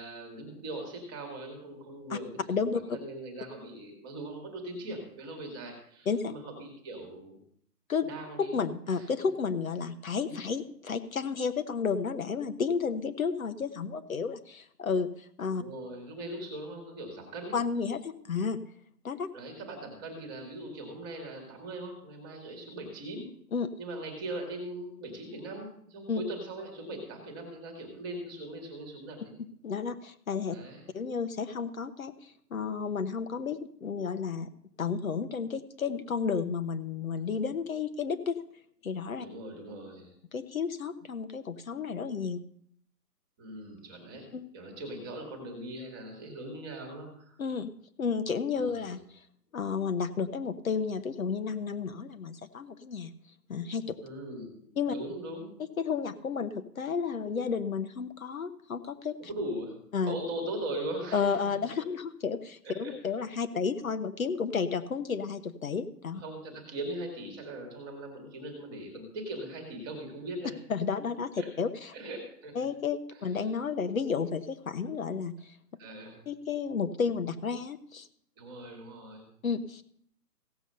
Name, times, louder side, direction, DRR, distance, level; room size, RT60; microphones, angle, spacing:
voice 1, 0.0-7.4 8.0-8.5 8.9-9.1 15.6-17.6 19.3-23.3 23.8-29.3 30.5-30.9 39.2-40.1 43.4-44.3 44.5-47.4 48.5-48.8 54.0-54.6 54.9-55.5 59.2-61.4 61.8-61.9 62.6-62.9 66.2-70.6 71.4-71.5 71.9-72.7 75.8-76.2 78.4-79.2, right 1 dB, 15° right, 4 dB, 1.7 m, -40 dB
voice 2, 2.5-2.8 6.1-6.3 7.9-8.1 8.4-15.6 17.5-18.6 19.0-19.3 23.5-23.7 26.1-26.2 29.6-30.6 30.9-34.5 34.8-38.4 38.8-39.3 40.3-42.4 44.3-44.5 47.4-47.7 48.0-49.2 49.5-53.1 53.5-54.0 54.8-54.9 55.8-59.1 59.9-60.1 61.1-66.2 70.7-71.9 72.5-75.6 76.3-78.1 79.4-79.8, left 5 dB, 55° left, 9 dB, 1.1 m, -32 dB
16.0 x 7.0 x 6.7 m, 0.65 s
hypercardioid pair, 170°, 49 cm